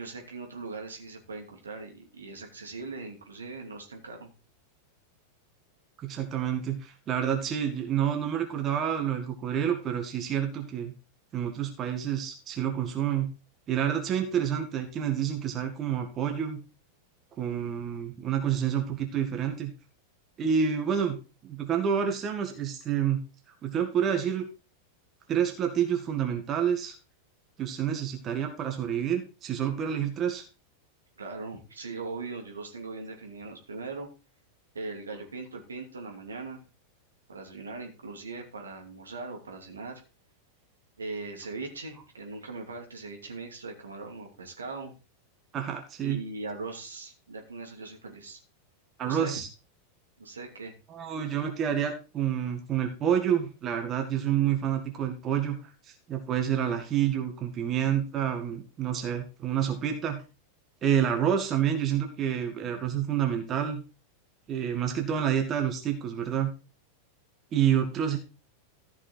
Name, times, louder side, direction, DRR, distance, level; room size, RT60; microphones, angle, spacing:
voice 1, 0.0-4.3 31.2-34.1 34.7-36.7 37.3-40.0 41.0-44.9 46.0-48.4 49.0-49.4 50.2-50.7, right 3 dB, 75° right, 2 dB, 2.7 m, -40 dB
voice 2, 6.0-10.9 11.3-13.3 13.7-16.6 17.4-19.7 20.4-21.2 21.4-23.2 23.6-24.5 25.3-27.0 27.6-30.4 45.5-46.2 49.0-49.5 50.9-55.6 55.8-60.2 60.8-63.8 64.5-66.5 67.5-68.2, right 9 dB, 30° right, 5 dB, 1.8 m, -28 dB
14.0 x 6.0 x 4.4 m, 0.32 s
figure-of-eight pair, 90°, 0 cm